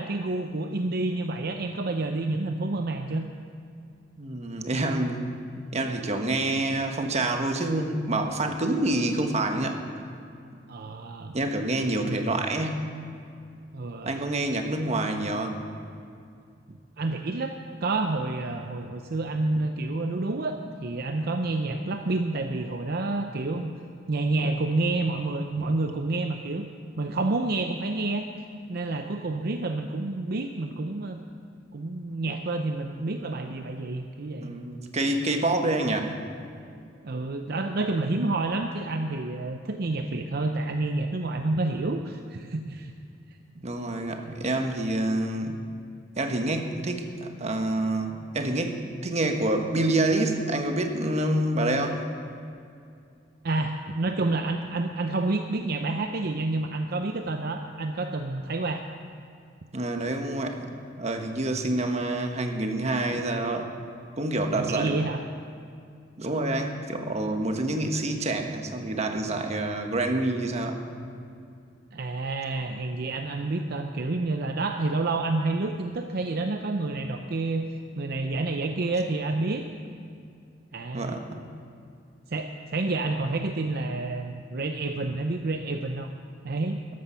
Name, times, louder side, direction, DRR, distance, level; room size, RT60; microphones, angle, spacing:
voice 1, 0.0-3.2 10.7-11.4 12.1-12.3 13.7-14.1 16.7-23.7 24.1-26.7 27.0-28.3 28.7-31.2 31.7-34.5 37.0-42.9 44.2-44.3 53.4-58.8 64.5-65.2 71.9-77.7 78.0-79.6 80.7-81.2 82.3-86.1 86.4-86.8, right 2 dB, 55° right, 5 dB, 0.6 m, -29 dB
voice 2, 4.2-5.3 5.7-9.8 11.3-12.9 14.0-15.6 34.4-36.2 43.6-45.6 46.2-52.0 59.7-63.7 64.2-65.0 66.2-70.8 80.9-81.5, right 2 dB, 35° right, 5 dB, 1.2 m, -27 dB
13.0 x 13.0 x 5.7 m, 2.4 s
head